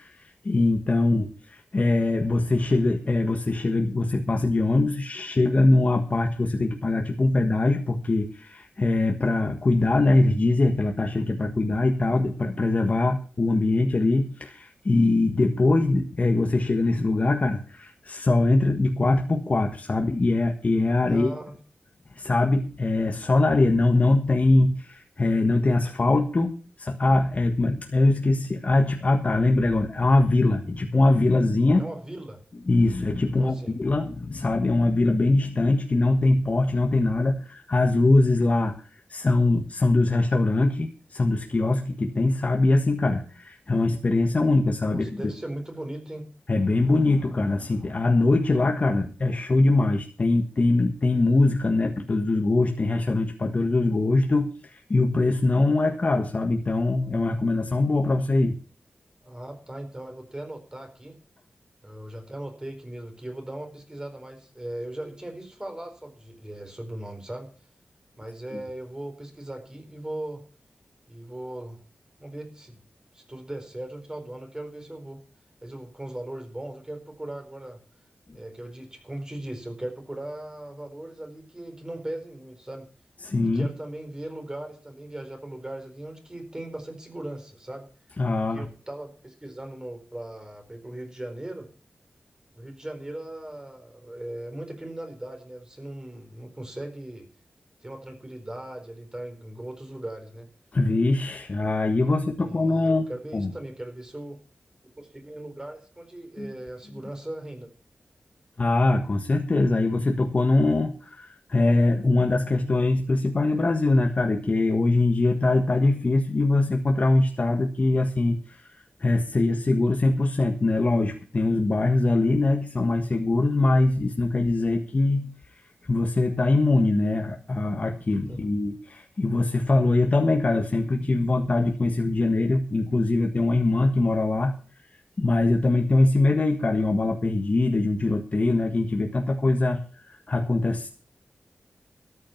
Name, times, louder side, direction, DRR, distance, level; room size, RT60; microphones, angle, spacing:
voice 1, 0.0-21.3 22.1-31.8 32.6-45.3 46.5-58.6 68.5-68.6 83.2-83.7 88.2-88.6 100.7-103.1 103.3-103.5 106.4-106.5 108.6-125.3 125.9-134.5 135.2-140.9, left 2 dB, 45° left, 4 dB, 1.5 m, -22 dB
voice 2, 21.1-21.5 31.8-32.4 33.3-33.7 44.9-46.2 59.3-61.2 61.8-67.5 68.2-70.4 71.1-71.8 72.2-72.8 73.1-75.2 75.6-77.8 78.3-82.9 83.5-87.9 88.5-91.7 92.6-97.3 97.8-100.5 102.4-104.4 104.9-107.7 128.3-128.5, right 1 dB, 20° right, 6 dB, 4.2 m, -38 dB
13.5 x 8.8 x 7.2 m, 0.40 s
wide cardioid pair, 90°, 4 cm